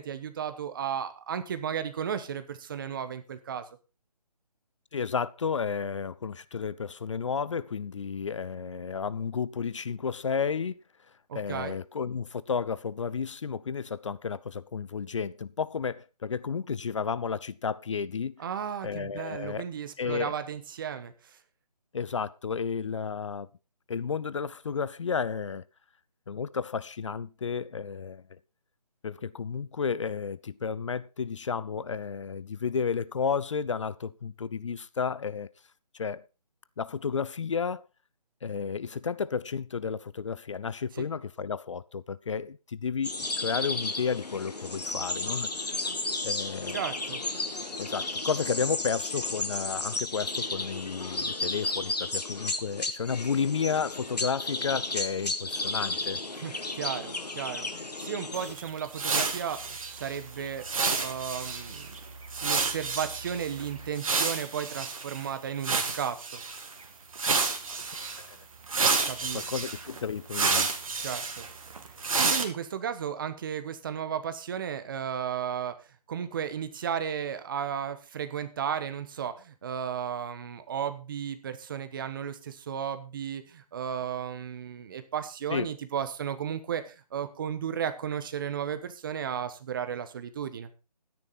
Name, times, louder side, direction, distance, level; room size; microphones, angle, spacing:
voice 1, 0.0-3.7 11.3-11.8 18.4-21.4 41.0-41.1 46.7-47.2 56.3-57.7 58.0-62.0 62.4-66.4 69.0-69.5 71.0-71.5 72.1-75.8 76.1-90.7, right 8 dB, 35° right, 1.3 m, -34 dB
voice 2, 4.9-10.8 11.3-18.3 18.8-19.7 20.0-20.3 21.9-23.5 23.9-25.6 26.3-28.2 29.0-35.5 35.9-36.2 36.8-37.9 38.4-45.5 45.8-45.9 46.2-46.8 47.8-56.2 67.7-67.8 68.2-68.4 69.3-70.7 85.5-85.7, left 6 dB, 50° left, 0.6 m, -32 dB
sound 1, 43.0-58.5, left 2 dB, 85° left, 1.9 m, -33 dB
sound 2, 58.4-65.2 65.6-66.7 67.1-68.3 68.7-72.4, right 4 dB, 55° right, 2.4 m, -30 dB
12.5 x 10.5 x 4.1 m
figure-of-eight pair, 150°, 20 cm